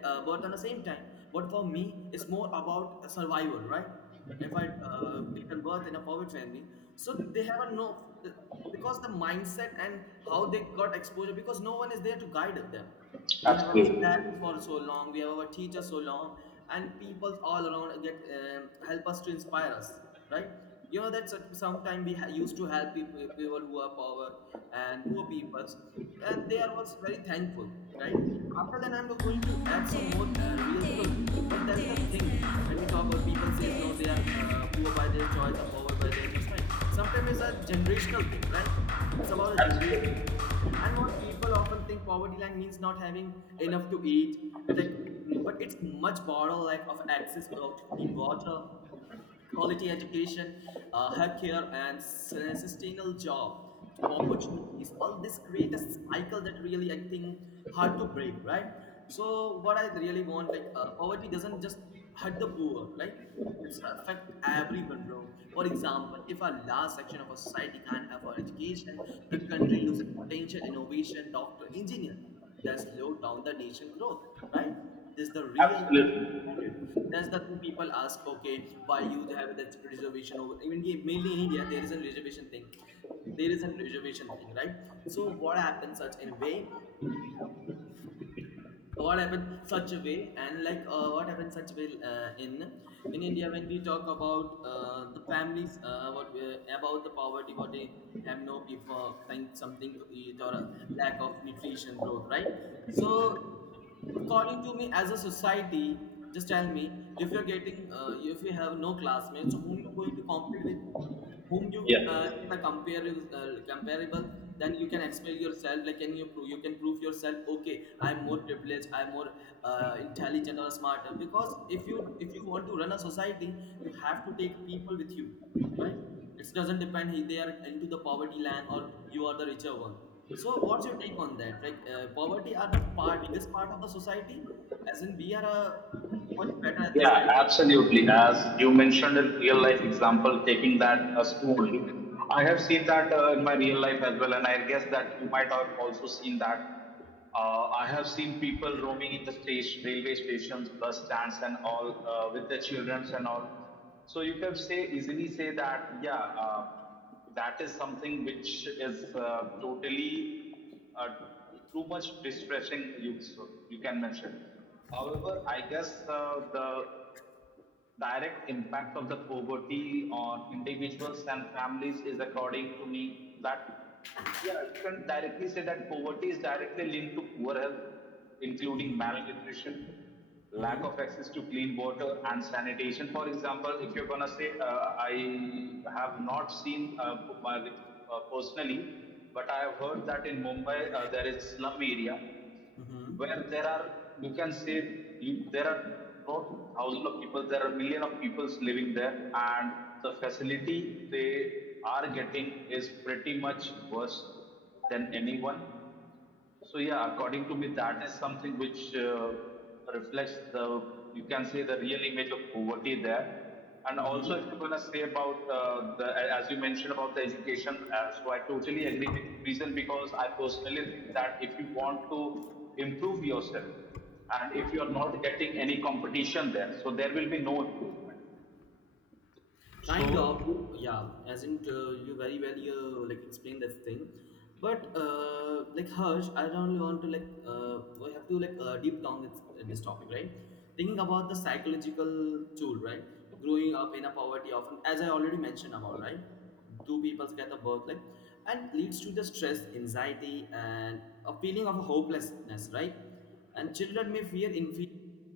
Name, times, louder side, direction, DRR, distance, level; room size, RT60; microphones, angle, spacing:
voice 1, 0.0-4.0 4.4-6.7 7.0-12.9 13.5-16.4 16.7-19.9 20.3-20.5 20.9-24.4 24.7-25.7 26.2-28.2 28.5-38.7 39.2-40.2 40.6-44.4 44.7-44.9 45.3-48.7 49.5-53.6 54.1-55.8 56.1-57.4 57.7-58.7 59.1-61.8 62.1-63.2 63.6-70.0 70.3-72.2 72.6-74.2 74.5-74.8 75.2-75.9 76.5-76.7 77.1-83.0 83.4-87.5 89.0-92.8 93.1-97.9 98.2-100.7 101.0-102.5 103.0-103.4 104.3-106.9 107.2-110.8 111.5-114.3 114.6-125.3 125.8-125.9 126.4-130.0 130.4-134.5 134.9-136.0 136.4-137.3 142.1-142.2 148.7-149.0 164.9-165.2 168.3-168.4 171.0-171.1 174.0-174.9 178.7-179.1 180.6-180.9 190.9-191.1 192.8-193.3 204.8-205.0 214.0-214.4 219.1-219.2 224.5-225.2 229.7-230.4 230.7-234.2 234.6-240.4 240.8-243.1 243.4-246.3 246.7-248.1 248.5-253.0 253.5-254.9, left 7 dB, 85° left, 15 dB, 0.3 m, -35 dB
voice 2, 4.3-4.6 5.0-5.3 8.5-8.9 10.3-10.4 13.3-13.9 22.4-22.5 25.0-25.1 26.0-26.4 27.9-28.5 31.3-31.6 32.6-32.8 39.1-39.3 39.6-40.0 40.6-40.8 44.7-44.8 45.3-45.5 47.9-48.2 49.1-49.2 51.1-51.2 52.3-52.6 54.0-54.4 54.9-55.0 55.6-55.8 57.8-57.9 62.4-62.5 63.4-63.7 64.5-64.6 68.2-68.5 69.0-69.1 69.3-69.8 70.6-70.7 72.6-72.7 75.6-76.1 76.9-77.1 83.0-83.4 84.3-84.4 87.0-87.5 88.0-88.5 93.0-93.4 97.6-97.7 100.5-101.0 102.0-102.1 102.9-103.1 104.0-104.3 109.4-109.5 110.0-110.1 110.9-111.3 111.8-112.0 114.1-114.2 120.2-120.3 121.9-122.0 122.3-122.4 123.8-123.9 125.5-125.9 128.7-128.8 130.3-130.5 133.0-133.1 136.3-141.8 142.2-146.6 147.3-153.5 154.1-156.7 157.4-160.3 160.9-161.1 161.7-164.3 164.9-166.9 168.0-173.6 174.4-177.8 178.4-179.8 180.5-187.7 188.1-188.8 189.3-192.2 193.1-193.9 194.2-194.9 195.2-195.9 196.3-199.7 200.0-201.5 201.8-204.2 204.9-205.7 206.7-209.4 209.9-210.8 211.1-213.3 213.8-219.1 219.4-222.5 222.7-223.7 224.3-227.9 229.8-230.6 239.7-239.8 245.9-246.0, equal, 5° right, 5 dB, 0.6 m, -31 dB
sound 1, 29.2-41.7, left 2 dB, 50° left, 0.6 m, -31 dB
16.0 x 6.2 x 3.9 m, 2.2 s
head